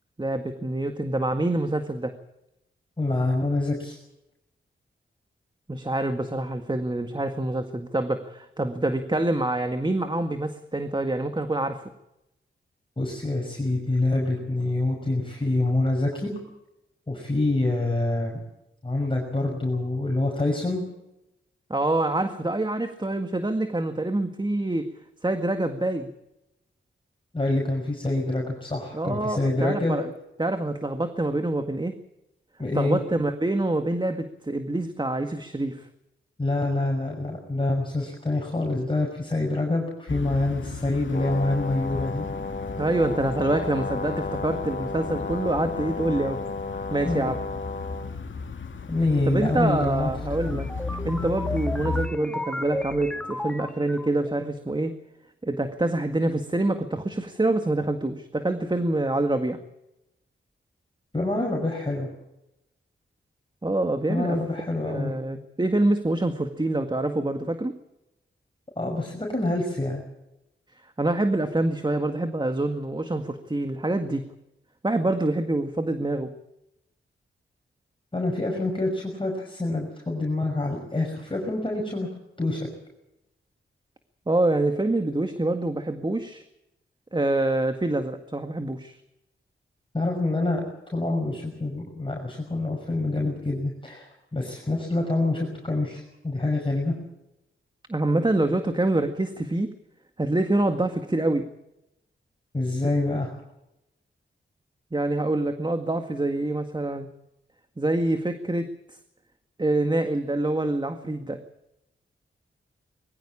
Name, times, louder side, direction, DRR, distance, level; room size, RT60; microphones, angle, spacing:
voice 1, 0.2-2.1 5.7-11.9 21.7-24.9 25.2-26.1 28.9-30.1 30.4-32.0 32.7-35.9 42.8-46.4 46.9-47.4 49.3-50.7 51.0-54.9 55.4-59.6 63.6-64.4 64.9-67.7 70.8-74.2 74.8-76.3 84.3-86.4 87.1-88.9 97.9-99.7 100.2-101.5 104.9-107.1 107.8-109.0 109.6-111.4, right 2 dB, 20° right, 7 dB, 1.9 m, -26 dB
voice 2, 3.0-4.0 13.0-16.3 17.1-18.4 18.8-20.8 27.3-30.0 32.6-33.0 36.4-42.3 47.1-47.3 48.9-50.1 50.4-50.6 61.1-62.1 64.1-65.1 68.8-70.0 78.1-82.1 82.4-82.7 89.9-90.6 90.9-96.9 102.5-103.3, left 2 dB, 25° left, -1 dB, 5.9 m, -26 dB
sound 1, 40.1-52.1, left 4 dB, 65° left, 2.3 m, -35 dB
Brass instrument, 41.1-48.1, left 3 dB, 45° left, 1.2 m, -33 dB
sound 2, 50.2-54.4, left 1 dB, 5° left, 1.8 m, -34 dB
21.5 x 15.0 x 8.7 m, 0.89 s
cardioid pair, 55°, 21 cm